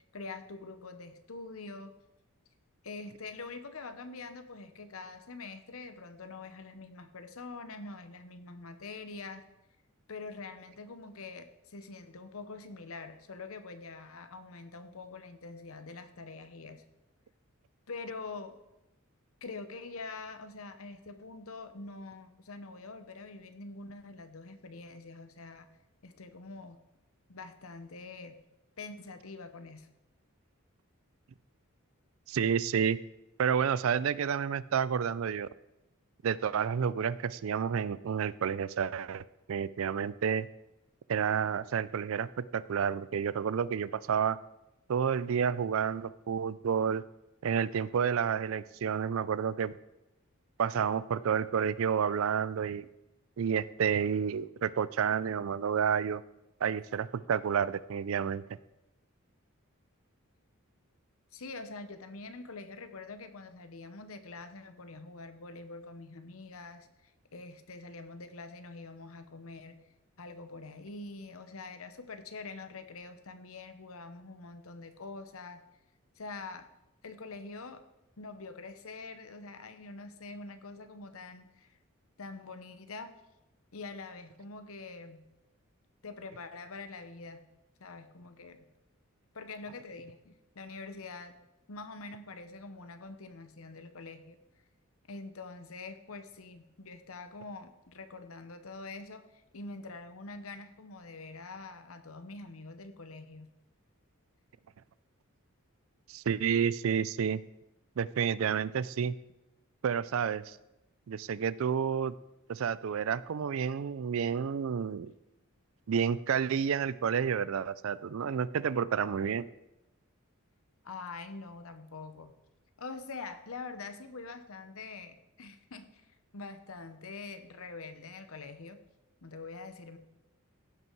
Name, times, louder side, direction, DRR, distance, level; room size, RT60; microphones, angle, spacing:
voice 1, 0.0-1.9 2.8-9.4 10.1-16.8 17.9-18.5 19.4-25.7 26.0-26.8 27.3-28.4 28.8-29.9 61.3-69.8 70.2-75.6 76.2-76.7 77.0-77.8 78.2-81.8 82.2-83.1 83.7-85.2 86.0-87.4 87.8-88.7 89.3-91.3 91.7-94.4 95.1-103.5 120.8-122.3 122.8-128.8 129.2-130.0, left 3 dB, 70° left, 10 dB, 0.9 m, -45 dB
voice 2, 32.3-33.0 33.4-35.5 36.2-40.5 41.1-44.4 44.9-47.0 47.4-49.7 50.6-52.9 53.4-56.2 56.6-58.4 106.1-107.4 108.0-109.1 109.8-110.6 111.1-112.1 112.5-115.1 115.9-119.5, right 7 dB, 65° right, 18 dB, 0.4 m, -30 dB
16.0 x 5.7 x 4.6 m, 0.92 s
head